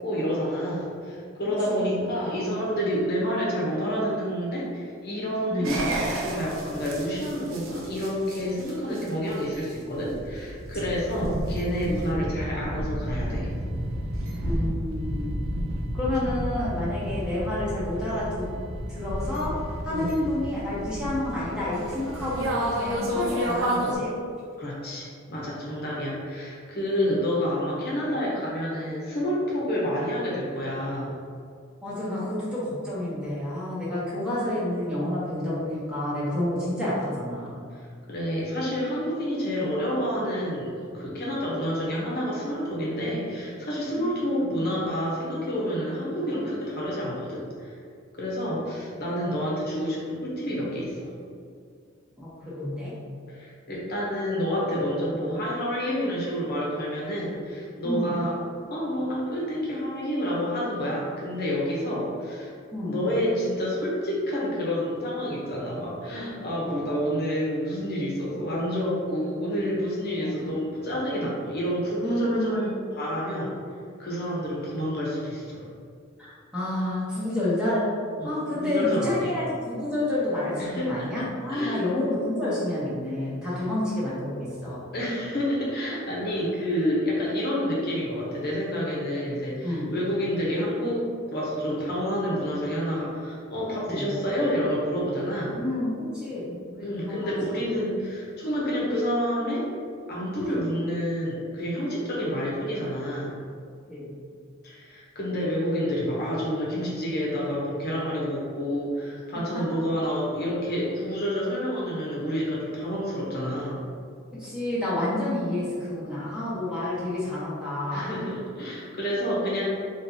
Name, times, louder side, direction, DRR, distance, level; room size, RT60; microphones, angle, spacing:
voice 1, 0.0-13.5 19.9-20.1 24.6-31.1 37.7-47.7 48.1-51.1 53.3-58.3 58.7-62.5 62.9-73.5 74.0-75.6 78.2-79.3 80.6-81.8 84.9-95.6 96.8-99.6 100.1-103.3 104.6-113.8 116.9-117.1 117.9-119.6, equal, 50° left, -5 dB, 0.9 m, -29 dB
voice 2, 1.7-2.1 5.5-5.7 11.6-12.5 14.4-15.3 15.9-18.6 18.9-19.5 19.8-24.1 31.8-37.5 44.0-44.6 52.2-52.9 57.8-58.1 62.7-63.0 66.6-66.8 70.2-70.5 72.0-72.7 76.2-77.9 78.2-84.8 89.6-89.9 93.9-94.1 95.5-97.4 103.9-104.2 114.4-118.1, left 1 dB, 5° right, -9 dB, 1.1 m, -29 dB
sound 1, 5.6-23.9, right 1 dB, 75° right, 0.6 m, -31 dB
4.2 x 3.1 x 2.8 m, 2.3 s
head